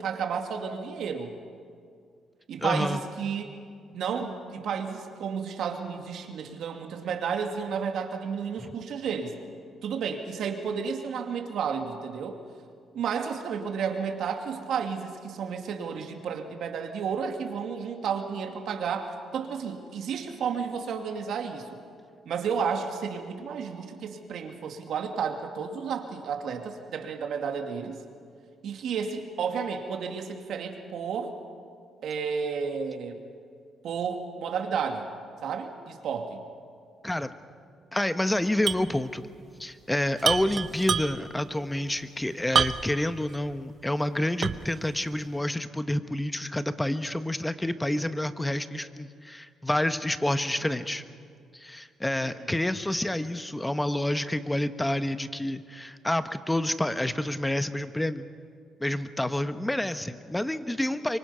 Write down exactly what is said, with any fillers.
vai acabar só dando dinheiro. E países uhum. que não, e países como os Estados Unidos e China, que ganham muitas medalhas, e na verdade está diminuindo os custos deles. Tudo bem, isso aí poderia ser um argumento válido, entendeu? Mas você também poderia argumentar que os países que são vencedores, de, por exemplo, de medalha de ouro, é que vão juntar o dinheiro para pagar. Então, assim, existe forma de você organizar isso. Mas eu acho que seria muito mais justo que esse prêmio fosse igualitário para todos os atletas, dependendo da medalha deles. E que esse, obviamente, poderia ser diferente por, é, por modalidade, sabe? De esporte. Cara, ai, mas aí vem o meu ponto. É, a Olimpíada, atualmente, que, é, querendo ou não, é uma grande tentativa de mostra de poder político de cada país para mostrar que aquele país é melhor que o resto em vários esportes diferentes. É, querer associar isso a uma lógica igualitária de que, ah, porque todas as pessoas merecem o mesmo prêmio, mesmo tá, merecem, mas em nenhum país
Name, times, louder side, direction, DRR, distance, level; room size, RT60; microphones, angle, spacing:
voice 1, 0.0-1.3 2.5-3.5 3.9-9.4 9.8-12.4 12.9-21.8 22.3-28.0 28.6-31.3 32.0-33.2 33.8-35.1 35.4-36.4 52.2-52.3, right 6 dB, 70° right, 4 dB, 2.3 m, -32 dB
voice 2, 2.6-3.0 8.6-8.7 37.0-37.3 37.9-39.2 39.6-51.0 51.5-58.2 58.8-61.2, left 1 dB, 10° left, 11 dB, 1.1 m, -28 dB
sound 1, 38.7-38.9 39.2-39.3 40.2-41.4 42.5-43.1 43.6-43.7 44.4-44.8, right 6 dB, 50° right, 0.7 m, -27 dB
25.0 x 24.0 x 5.7 m, 2.2 s
cardioid pair, 90°, 0 cm